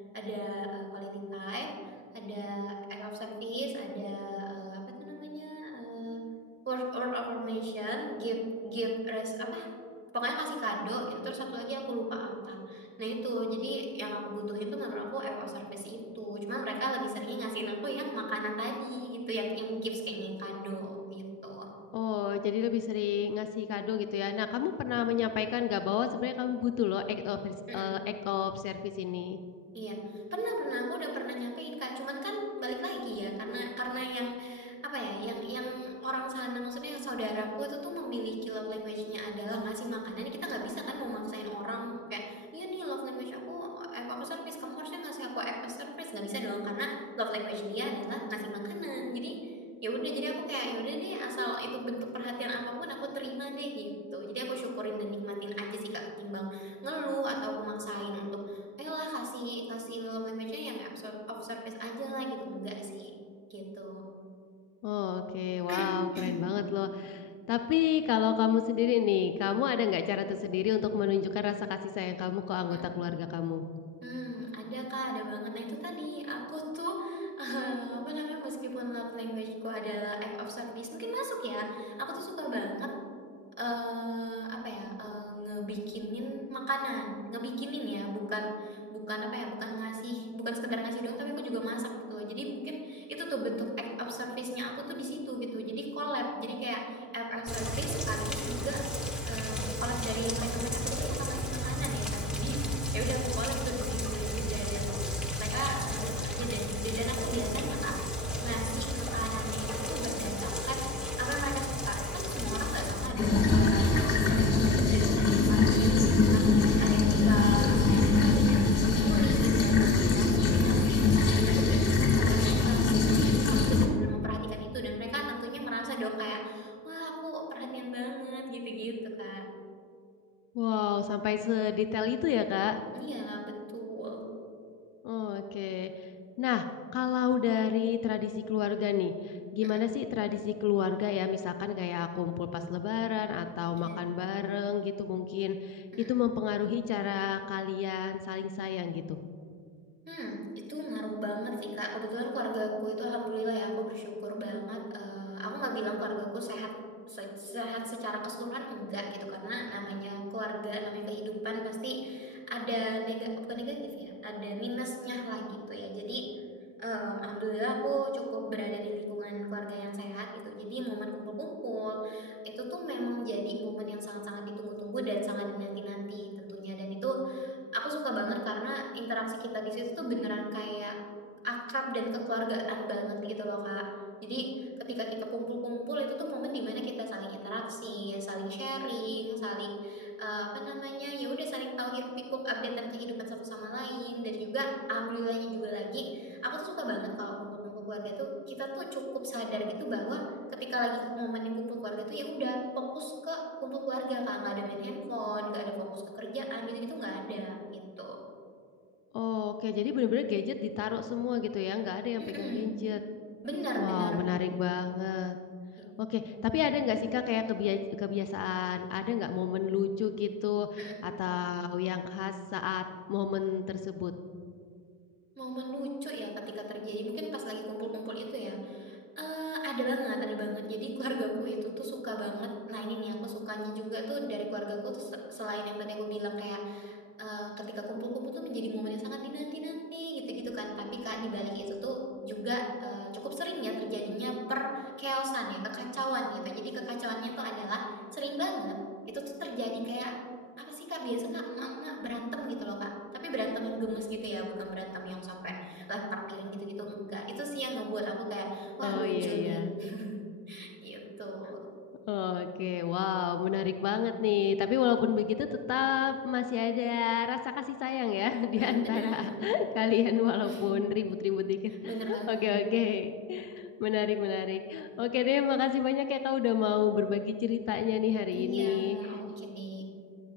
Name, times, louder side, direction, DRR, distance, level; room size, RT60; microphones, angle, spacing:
voice 1, 0.1-6.2 6.6-8.4 8.6-9.7 10.1-21.7 27.7-27.9 29.7-49.6 49.8-63.1 63.5-64.0 65.7-65.9 66.1-66.4 72.7-73.0 74.0-82.9 83.6-98.8 99.3-104.9 105.3-129.4 132.9-134.2 139.7-139.8 143.8-144.0 145.9-146.2 150.1-150.4 150.7-156.7 157.1-166.3 166.8-181.0 181.4-183.9 184.2-200.2 200.6-208.2 212.2-212.8 213.4-214.2 215.8-215.9 216.2-216.5 220.8-221.0 225.4-248.8 249.1-250.2 250.6-261.6 268.6-269.4 270.4-270.8 271.9-272.6 278.3-279.8, equal, 25° right, 0 dB, 2.3 m, -36 dB
voice 2, 21.9-29.4 64.8-73.6 130.5-132.8 135.0-136.1 136.4-136.6 136.9-149.2 209.1-213.0 213.8-215.4 216.0-224.1 258.8-259.7 262.1-279.2, left 10 dB, 55° left, 8 dB, 0.5 m, -30 dB
Rain, 97.5-113.1, equal, ahead, 1.0 m, -34 dB
sound 1, 113.1-123.8, left 3 dB, 35° left, 1.6 m, -23 dB
12.0 x 8.7 x 2.3 m, 2.3 s
supercardioid pair, 95°, 44 cm